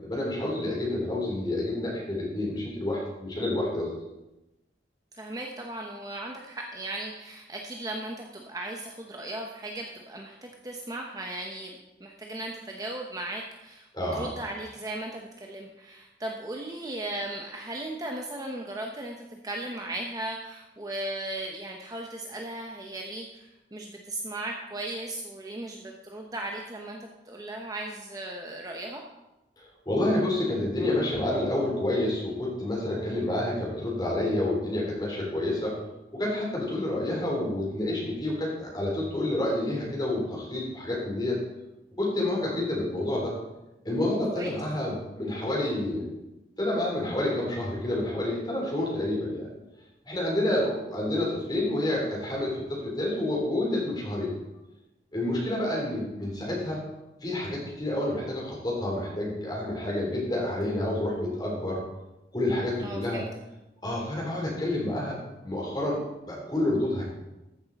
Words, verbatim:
يبقى أنا مش عاوز اللي يعجبني، أنا عاوز اللي يعجبنا إحنا الاتنين، مش أنتِ لوحدِك، مش أنا لوحدي قصدي. فاهماك طبعًا، وعندك حق يعني أكيد لمّا أنت بتبقى عايز تاخد رأيها في حاجة بتبقى محتاج تسمعها، يعني محتاج إنها تتجاوب معاك وترد آه. عليك زي ما أنت بتكلمها. طب قُل لي آمم، هل أنت مثلًا جربت إن أنت تتكلم معاها ويعني تحاول تسألها هي ليه مش بتسمعك كويس، وليه مش بترد عليك لمّا أنت بتقول لها عايز رأيها؟ والله بُصّي، كانت الدنيا ماشية معانا الأول كويس، وكنت مثلًا أتكلّم معاها كانت بترُد عليَّ والدنيا كانت ماشية كويسة، وكانت حتى بتقول لي رأيها وتناقشني فيه، وكانت على طول تقول لي رأي ليها كده وتخطيط وحاجات من ديّة، وكنت معجب جدًا بالموضوع ده. الموضوع ده ابتدى كويس. معاها من حوالي ابتدى معاها من حوالي كام شهر كده، من حوالي ثلاث شهور تقريبًا يعني. إحنا عندنا عندنا طفلين وهي كانت حامل في الطفل التالت و وولدت من شهرين. المشكلة بقى إن من ساعتها في حاجات كتيرة أوي أنا محتاج أخطّطها، محتاج أعمل حاجة، البيت ضاق علينا، عاوز أروح بيت أكبر، كل الحاجات دي آه كلّها فهمتك. آه، فأنا باقعد أتكلّم معاها مؤخرًا بقى كل ردودها كده.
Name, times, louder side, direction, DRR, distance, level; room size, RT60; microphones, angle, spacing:
voice 1, 0.0-3.9 13.9-14.3 29.8-35.8 36.1-41.4 42.0-43.3 43.8-46.1 46.6-49.5 50.0-54.3 55.1-56.8 57.2-61.8 62.3-63.2 63.8-65.2 65.4-67.1, left 1 dB, 25° left, -4 dB, 3.4 m, -29 dB
voice 2, 5.1-13.9 14.1-29.0 44.3-44.5 62.8-63.3, right 1 dB, 20° right, 1 dB, 0.8 m, -37 dB
14.0 x 6.5 x 4.1 m, 0.97 s
head